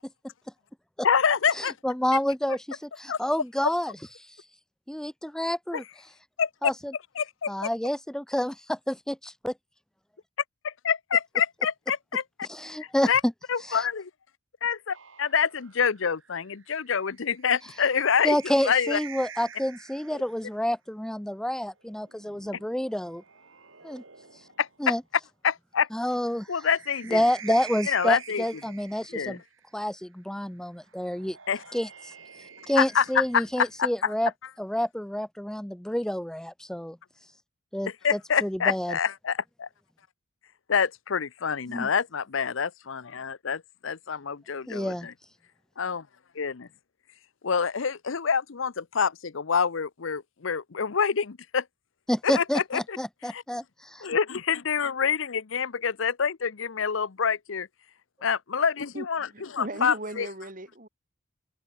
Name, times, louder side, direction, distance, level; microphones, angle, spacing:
voice 1, 1.0-1.7 3.1-3.2 5.7-5.8 6.4-6.5 7.2-7.7 10.6-12.2 12.8-13.2 13.5-14.1 14.6-18.4 18.6-19.0 24.6-25.0 25.4-25.9 26.5-27.2 27.9-28.4 29.1-29.4 31.5-31.6 32.8-34.1 37.9-39.7 40.7-45.1 45.8-46.1 46.3-46.7 47.4-51.6 52.2-53.0 53.3-53.4 54.0-57.7 58.2-59.3 59.5-60.3, left 6 dB, 75° left, 0.7 m, -27 dB
voice 2, 1.6-3.9 4.9-5.8 6.6-6.9 7.5-9.5 12.5-13.3 13.7-13.8 18.2-23.2 23.8-24.0 24.8-25.0 25.9-26.5 27.0-29.4 29.7-31.4 31.7-31.9 32.7-34.3 34.6-37.0 37.7-39.0 41.7-41.9 44.7-45.1 52.1-54.1, equal, 5° left, 0.4 m, -28 dB
sound 1, 14.9-20.4 21.8-24.8 26.2-29.6 30.9-33.8, right 8 dB, 75° right, 4.2 m, -47 dB
voice 3, 58.9-60.9, right 1 dB, 40° right, 3.4 m, -37 dB
head